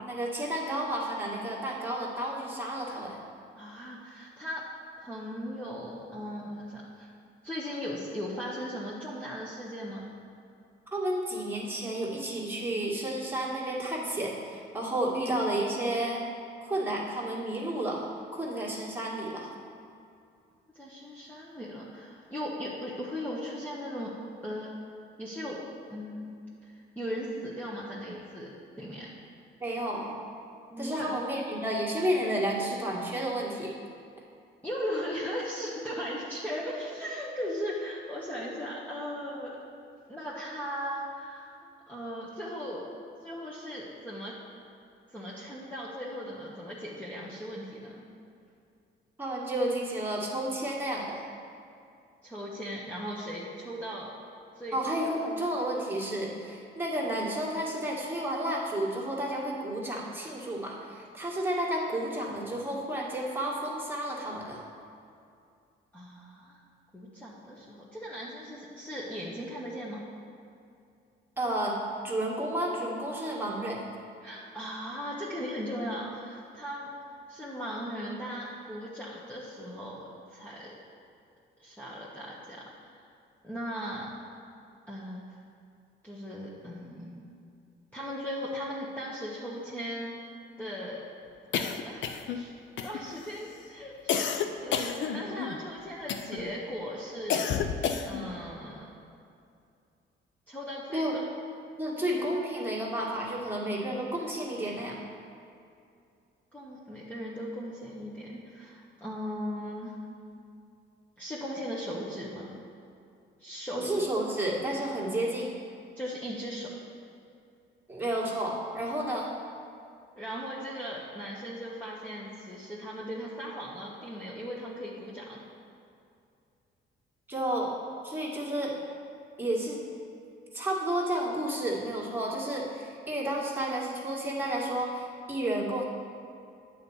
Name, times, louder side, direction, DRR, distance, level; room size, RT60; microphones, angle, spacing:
voice 1, 0.0-3.2 10.9-16.2 16.6-18.1 18.3-19.5 29.6-30.2 30.8-33.8 49.2-51.2 54.7-64.7 71.4-71.8 72.0-73.9 100.9-101.1 101.8-105.0 113.7-115.5 117.9-119.3 127.3-127.7 128.0-128.8 129.4-129.8 130.5-135.8, right 1 dB, 10° right, -5 dB, 1.9 m, -31 dB
voice 2, 3.6-4.6 5.0-7.1 7.4-10.1 20.7-24.2 24.4-24.7 25.2-25.6 25.9-26.3 26.6-28.5 28.8-29.1 30.7-31.1 34.6-39.6 40.1-41.5 41.9-42.9 43.2-44.4 45.1-48.1 52.2-54.1 54.5-54.8 65.9-66.6 66.9-70.1 74.2-76.9 77.3-80.7 81.6-82.7 83.4-84.1 84.9-85.2 86.0-87.3 87.9-90.2 90.6-91.0 91.8-92.5 92.8-97.7 98.0-98.9 100.5-101.2 106.5-110.0 111.2-112.5 113.4-114.0 116.0-116.7 120.2-125.5, equal, 5° left, -7 dB, 1.2 m, -38 dB
sound 1, 91.5-92.4 92.8-93.3 94.1-95.6 96.1-96.5 97.3-98.3, left 7 dB, 70° left, 0.6 m, -30 dB
8.8 x 4.2 x 7.2 m, 2.5 s
cardioid pair, 90°, 20 cm